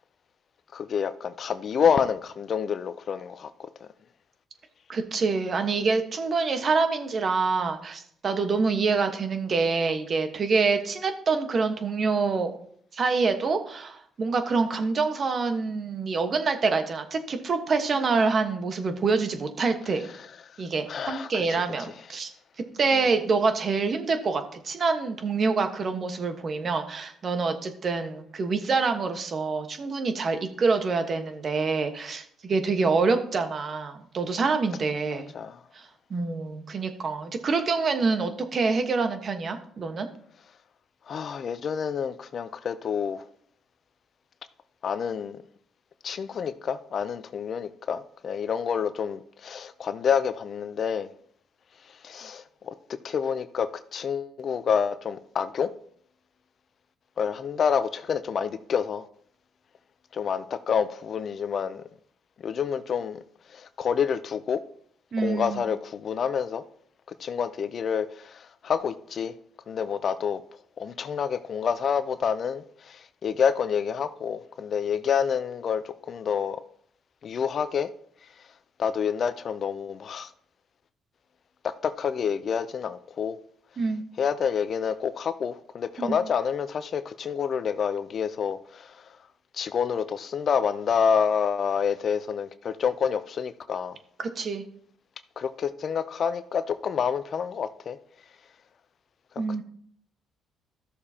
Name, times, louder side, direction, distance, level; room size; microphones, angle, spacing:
voice 1, 0.7-3.9 20.2-20.6 20.9-21.6 21.9-22.0 22.9-23.0 35.1-35.6 41.1-43.3 44.8-45.4 46.0-51.1 51.9-55.7 57.2-59.1 60.1-61.8 62.4-63.2 63.5-64.6 65.2-66.6 67.1-69.3 69.7-70.4 70.8-76.6 77.2-77.9 78.8-80.3 81.6-83.4 84.2-89.1 89.5-94.0 95.4-98.0 99.4-99.6, left 7 dB, 55° left, 0.5 m, -28 dB
voice 2, 4.9-12.6 12.9-20.0 20.6-22.3 22.8-35.3 35.7-40.1 65.1-65.6 83.8-84.0 86.0-86.2 94.2-94.6 99.4-99.6, right 4 dB, 50° right, 1.3 m, -26 dB
13.5 x 6.7 x 2.8 m
supercardioid pair, 65°, 0 cm